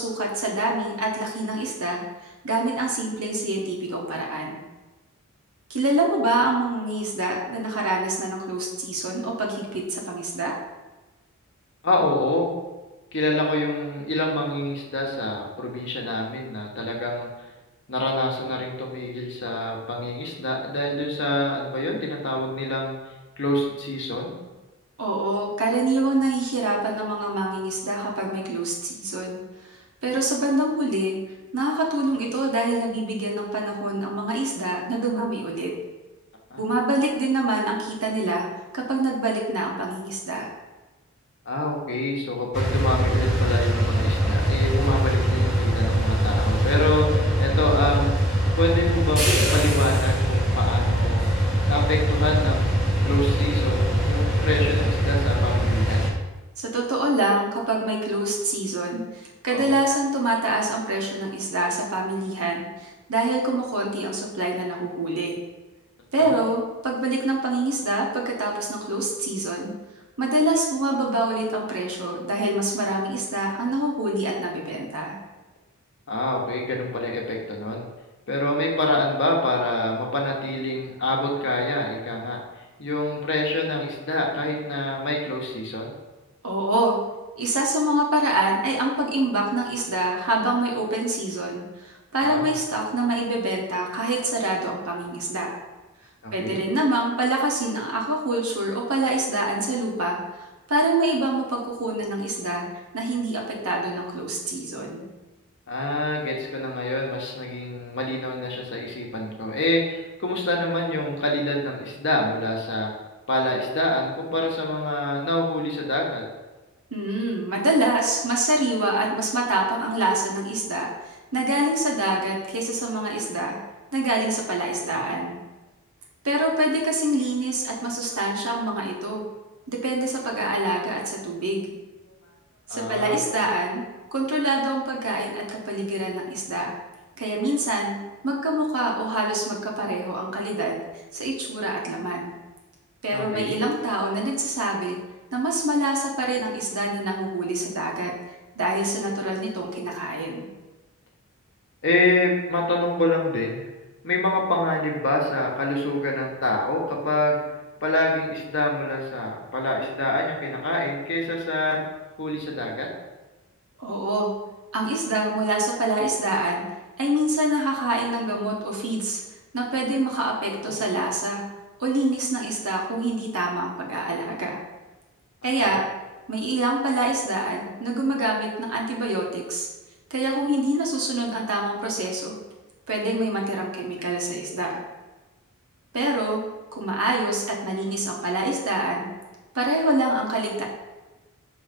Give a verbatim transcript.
sukat sa dami at laki ng isda gamit ang simpleng siyentipikong paraan. Kilala mo ba ang mga mangingisda na nakaranas na ng closed season o paghigpit sa pangisda? Ah, oo. Kilala ko yung ilang mangingisda sa probinsya namin na talagang naranasan na rin tumigil sa pangingisda dahil dun sa, ano ba yun, tinatawag nilang closed season. Oo, karaniwang nahihirapan ng mga mangingisda kapag may closed season. Pero sa bandang huli, nakakatulong ito dahil nabibigyan ng panahon ang mga isda na dumami ulit. Bumabalik din naman ang kita nila kapag nagbalik na ang pangingisda. Ah, okay. So kapag dumami ulit pala yung mga isda, eh bumabalik din yung kita ng mga tao. Pero eto, um, pwede po ba paliwanag kung paano naapektuhan ng closed season yung presyo ng isda sa pamilihan? Sa totoo lang, kapag may closed season, kadalasan tumataas ang presyo ng isda sa pamilihan dahil kumukonti ang supply na nahuhuli. Pero, pagbalik ng pangingisda pagkatapos ng closed season, madalas bumababa ulit ang presyo dahil mas maraming isda ang nahuhuli at nabibenta. Ah, okay. Ganun pala yung epekto nun. Pero may paraan ba para mapanatiling abot kaya, ika nga, yung presyo ng isda kahit na may closed season? Oo, isa sa mga paraan ay ang pag-imbak ng isda habang may open season para may stock na maibebenta kahit sarado ang pangingisda. Pwede Okay. rin namang palakasin ang aquaculture o palaisdaan sa lupa para may ibang mapagkukunan ng isda na hindi apektado ng closed season. Ah, gets ko na ngayon. Mas naging malinaw na siya sa isipan ko. Eh, kumusta naman yung kalidad ng isda mula sa palaisdaan kumpara sa mga nahuhuli sa dagat? Hmm, madalas, mas sariwa at mas matapang ang lasa ng isda na galing sa dagat kaysa sa mga isda na galing sa palaisdaan. Pero pwede kasing linis at masustansya ang mga ito, depende sa pag-aalaga at sa tubig. Sa Ah, palaisdaan, kontrolado ang pagkain at kapaligiran ng isda, kaya minsan magkamukha o halos magkapareho ang kalidad sa itsura at laman. Pero may okay. ilang tao na nagsasabi na mas malasa pa rin ang isda na nahuhuli sa dagat dahil sa natural nitong kinakain. Eh, matanong ko lang din, may mga panganib ba sa kalusugan ng tao kapag palaging isda mula sa palaisdaan yung kinakain kaysa sa huli sa dagat? Oo, ang isda mula sa palaisdaan ay minsan nakakain ng gamot o feeds na pwede makaapekto sa lasa o linis ng isda kung hindi tama ang pag-aalaga. Kaya, may ilang palaisdaan na gumagamit ng antibiotics, kaya kung hindi nasusunod ang tamang proseso, pwedeng may matirang kemikal sa isda. Pero, kung maayos at malinis ang palaisdaan, pareho lang ang kaligta-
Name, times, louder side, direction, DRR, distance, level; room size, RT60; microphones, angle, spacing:
voice 1, 0.0-4.6 5.7-10.5 25.0-29.4 30.0-31.2 31.5-35.7 36.6-38.5 38.7-40.5 56.6-65.4 66.1-69.7 70.2-75.2 86.4-87.0 87.4-95.6 96.3-100.2 100.7-102.7 102.9-105.1 116.9-120.9 121.3-123.6 123.9-125.4 126.2-129.2 129.7-131.7 132.7-133.8 134.1-136.7 137.2-140.8 141.1-142.3 143.0-145.0 145.3-148.1 148.5-150.5 163.8-164.3 164.7-166.6 167.0-169.2 169.5-171.4 171.8-174.6 175.4-175.9 176.3-179.7 180.1-182.4 182.9-184.8 185.9-186.4 186.7-189.1 189.5-190.6, right 2 dB, 85° right, 0 dB, 1.3 m, -25 dB
voice 2, 11.8-12.5 13.1-17.3 17.9-22.9 23.4-24.3 36.5-36.6 41.4-48.1 48.6-51.2 51.7-52.8 53.0-56.1 59.5-59.7 66.2-66.4 76.1-77.9 78.3-82.4 82.8-85.9 92.2-92.5 96.2-96.6 105.7-112.9 113.3-116.2 124.9-125.1 132.7-133.2 143.1-143.5 151.8-153.6 154.0-157.5 157.8-161.8 162.2-162.9 170.7-170.8 175.6-175.8, left 1 dB, 55° left, 0 dB, 1.1 m, -26 dB
sound 1, 42.5-56.1, right 1 dB, ahead, 1.0 m, -22 dB
6.3 x 3.1 x 5.2 m, 1.1 s
head